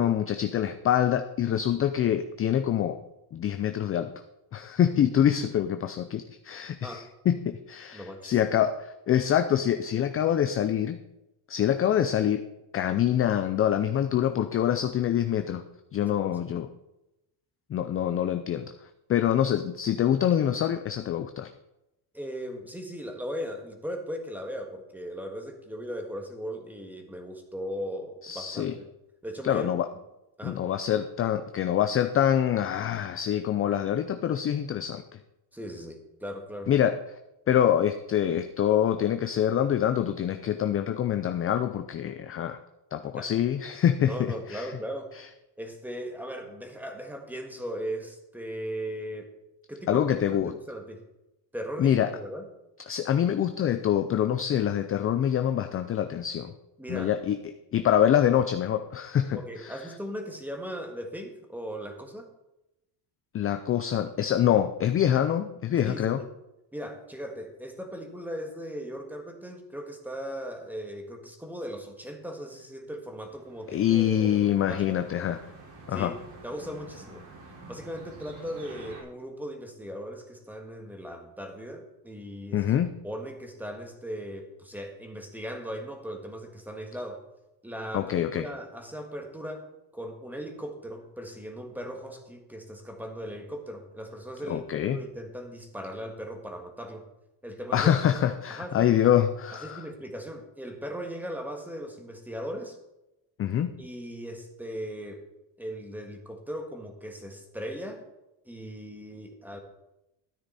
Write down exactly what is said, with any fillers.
muchachita en la espalda y resulta que tiene como diez metros de alto. Y tú dices, pero ¿qué pasó aquí? Ah, lo Si manches. acaba, exacto, si, si él acaba de salir, si él acaba de salir caminando a la misma altura, ¿por qué ahora eso tiene diez metros? Yo no, yo no, no, no lo entiendo. Pero no sé, si te gustan los dinosaurios, esa te va a gustar. Eh, sí, sí, la, la voy a, puede, puede que la vea, porque la verdad es que yo vi la de Jurassic World y me gustó bastante. Sí, De hecho, claro, no me... va, Ajá. no va a ser tan, que no va a ser tan, ah, sí, como las de ahorita, pero sí es interesante. Sí, sí, sí, claro, claro. Mira, pero este, esto tiene que ser dando y dando. Tú tienes que también recomendarme algo porque, ajá, tampoco así. No, no, claro, claro. Este, a ver, deja, deja, pienso, este, ¿qué tipo de Algo que te películas te guste. gustan a ti? Terror dijiste, Mira, ¿verdad? se- a mí me gusta de todo, pero no sé, las de terror me llaman bastante la atención. Me Mira, lla- y, y para verlas de noche mejor. ok, ¿has visto una que se llama The Thing o La Cosa? La cosa, esa, no, es vieja, ¿no? Es vieja, Sí, sí, sí. creo. Mira, chécate, esta película es de George Carpenter, creo que está, eh, creo que es como de los ochenta, o sea, se siente el formato como tipo imagen. Imagínate, ajá. Sí, Ajá. te va a gustar muchísimo. Básicamente trata de un grupo de investigadores que están en la Antártida y se Ujú. supone que están, este, pues, eh, investigando ahí, ¿no? Pero el tema es de que están aislados. La Ok, ok. película hace apertura con un helicóptero persiguiendo a un perro husky que está escapando del helicóptero. Las personas del Ok. helicóptero intentan dispararle al perro para matarlo. El tema es de que, ajá, Ay, sí, Dios. así sin explicación. El perro llega a la base de los investigadores Ujú. y este, el helicóptero como que se estrella y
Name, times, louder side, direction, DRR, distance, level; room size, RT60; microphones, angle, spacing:
voice 1, 0.0-3.0 3.3-4.1 4.5-11.0 11.5-12.4 12.7-15.6 15.9-16.7 17.7-18.7 19.1-21.5 28.2-28.7 29.4-29.9 30.4-35.0 36.7-37.0 37.5-42.6 42.9-44.7 49.9-50.5 51.8-52.1 52.9-56.5 56.9-57.4 57.7-59.8 63.3-66.2 73.7-75.4 75.9-76.1 82.5-82.9 87.9-88.5 94.5-95.0 97.7-99.9 103.4-103.7, left 10 dB, 30° left, 8 dB, 0.5 m, -25 dB
voice 2, 7.9-8.4 16.0-16.5 22.1-28.9 29.2-29.7 30.4-30.6 35.5-36.7 43.1-43.3 44.1-45.1 45.6-49.3 49.7-51.0 51.5-52.5 56.8-57.1 59.3-62.3 65.8-66.3 66.7-75.0 75.9-76.2 76.4-77.2 77.7-82.7 83.0-87.2 87.6-89.7 89.9-97.0 97.4-98.2 98.5-98.9 99.5-102.8 103.8-105.2 105.6-108.0 108.5-109.6, equal, 5° right, 4 dB, 1.7 m, -38 dB
sound 1, 73.1-79.0, right 3 dB, 70° right, 4.4 m, -48 dB
13.0 x 9.4 x 4.1 m, 0.92 s
cardioid pair, 140°, 50 cm